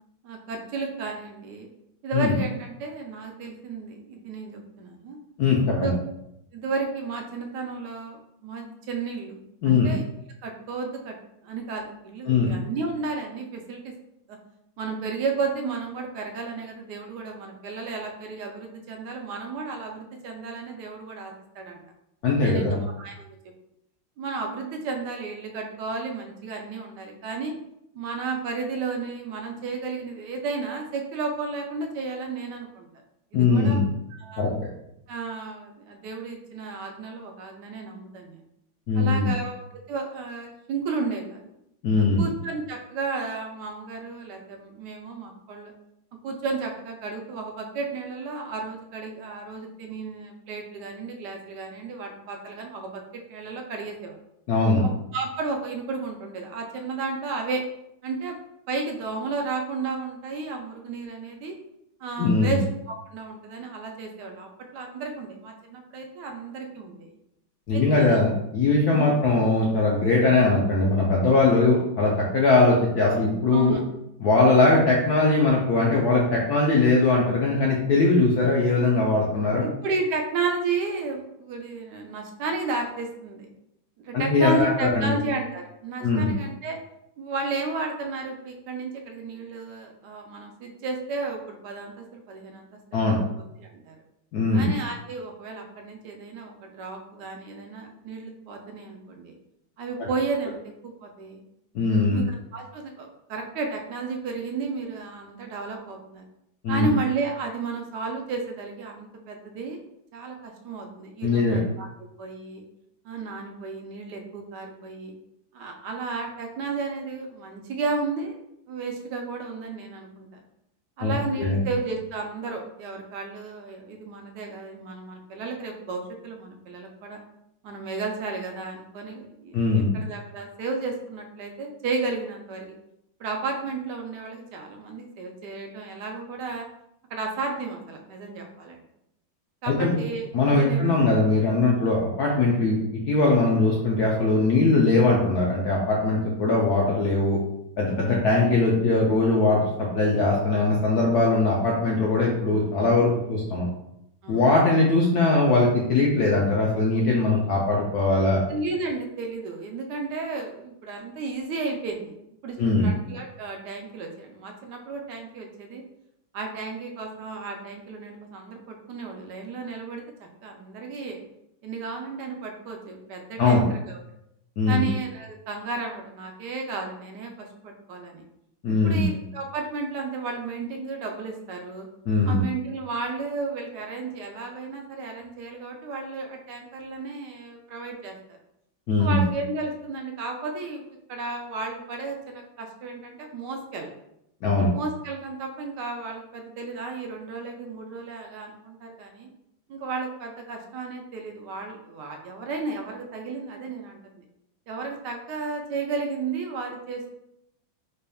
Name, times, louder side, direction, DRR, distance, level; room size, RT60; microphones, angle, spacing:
voice 1, 0.2-1.7 2.0-5.2 5.8-5.9 6.5-9.4 9.6-10.1 10.4-11.1 11.4-13.9 14.3-14.4 14.8-21.8 22.4-23.4 24.2-27.5 27.9-32.9 33.3-33.8 34.1-34.4 35.1-38.4 38.9-41.4 42.0-45.7 46.2-54.2 54.8-57.6 58.0-58.4 58.7-61.6 62.0-67.1 67.7-68.2 68.9-69.2 73.5-73.8 79.6-83.5 84.0-86.8 87.2-93.9 94.5-99.3 99.8-101.4 102.1-106.2 106.7-109.8 110.1-112.6 113.0-115.1 115.5-118.4 118.7-120.4 121.0-127.2 127.6-132.7 133.2-136.7 137.1-138.8 139.6-141.0 154.2-154.4 158.5-162.2 162.4-165.8 166.3-171.2 171.6-174.0 174.7-178.2 178.8-181.9 182.3-188.2 189.0-193.9 194.7-199.3 199.7-204.2 204.7-207.1, right 4 dB, 75° right, 3 dB, 1.0 m, -33 dB
voice 2, 5.4-5.9 9.6-9.9 12.3-12.5 22.2-22.8 33.3-33.8 34.4-34.5 38.9-39.3 41.8-42.2 54.5-54.8 62.2-62.6 67.7-73.7 74.2-79.6 84.1-85.2 86.0-86.3 92.9-93.2 94.3-94.7 100.0-100.1 101.7-102.2 106.6-106.9 111.2-111.6 121.0-121.1 121.4-121.6 129.5-130.0 139.7-139.9 140.3-142.8 143.1-147.4 147.8-153.7 154.3-158.4 162.6-162.9 173.4-173.6 174.6-174.8 178.6-179.0 182.1-182.4 188.9-189.2 194.4-194.7, left 3 dB, 75° left, -3 dB, 0.9 m, -21 dB
4.0 x 3.3 x 2.2 m, 0.81 s
omnidirectional pair, 2.2 m